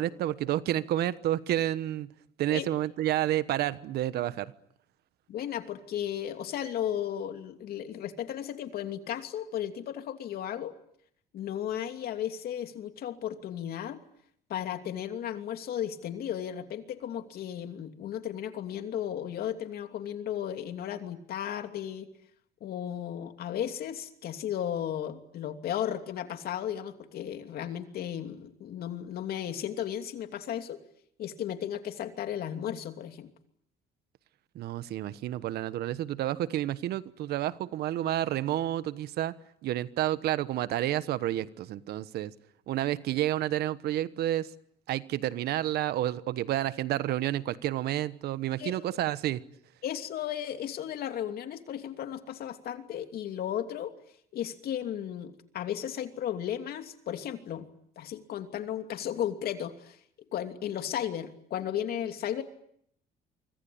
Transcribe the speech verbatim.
molesta porque todos quieren comer, todos quieren tener ese Sí. momento ya de parar de trabajar. Buena, porque, o sea, lo, le- respetan ese tiempo. En mi caso, por el tipo de trabajo que yo hago, no hay a veces mucha oportunidad para tener un almuerzo distendido. Y de repente como que mm, uno termina comiendo, o yo he terminado comiendo en horas muy tarde, o a veces, que ha sido lo peor que me ha pasado, digamos, porque realmente mm, no, no me siento bien si me pasa eso, es que me tenga que saltar el almuerzo, por ejemplo. No, sí, me imagino, por la naturaleza de tu trabajo, es que me imagino tu trabajo como algo más remoto quizá y orientado, claro, como a tareas o a proyectos. Entonces, una vez que llega una tarea o un proyecto es, hay que terminarla o, o que puedan agendar reunión en cualquier momento. Me imagino cosas así. Eso, de- eso de las reuniones, por ejemplo, nos pasa bastante y lo otro es que mm, a veces hay problemas, por ejemplo, así contando un caso concreto, cuan- en los cyber, cuando viene el cyber.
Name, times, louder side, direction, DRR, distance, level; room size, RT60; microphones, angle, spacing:
voice 1, 0.0-2.1 2.4-4.5 34.5-39.3 39.6-42.3 42.7-44.5 44.9-49.4, right 13 dB, 75° right, 15 dB, 1.2 m, -30 dB
voice 2, 5.3-10.7 11.3-14.0 14.5-22.1 22.6-30.8 31.2-33.3 48.6-48.7 49.8-53.9 54.3-57.7 58.0-60.0 60.3-62.4, left 10 dB, 65° left, 7 dB, 2.8 m, -35 dB
25.5 x 25.0 x 8.8 m, 0.70 s
cardioid pair, 110°, 17 cm